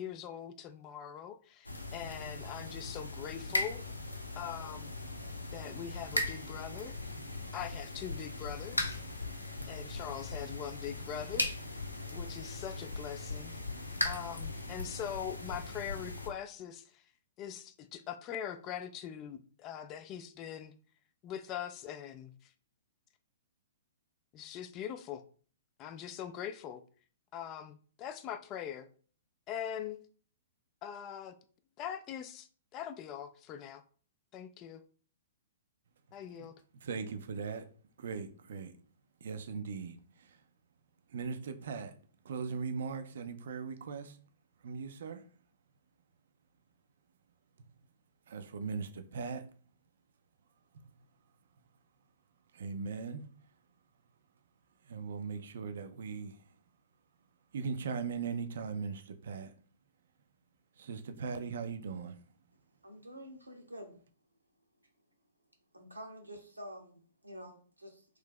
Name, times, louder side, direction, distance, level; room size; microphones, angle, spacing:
voice 1, 0.0-3.8 4.4-4.9 5.5-6.9 7.5-9.0 9.7-11.5 12.1-13.5 14.0-17.0 17.4-20.7 21.2-22.5 24.3-25.2 25.8-26.8 27.3-28.9 29.5-30.0 30.8-31.4 31.8-33.8 34.3-34.8 36.1-36.5, left 9 dB, 30° left, 0.3 m, -42 dB
sound 1, 1.6-16.3, left 2 dB, 85° left, 0.6 m, -39 dB
voice 2, 36.8-37.7 38.0-38.7 39.2-40.4 41.1-41.9 42.2-44.2 44.6-45.2 48.3-49.4 50.7-50.8 52.5-53.3 54.8-56.4 57.5-59.5 60.8-62.2, right 5 dB, 55° right, 0.5 m, -39 dB
voice 3, 62.8-64.0 65.7-68.1, equal, 80° right, 0.9 m, -48 dB
3.2 x 2.7 x 3.7 m
figure-of-eight pair, 110°, 0 cm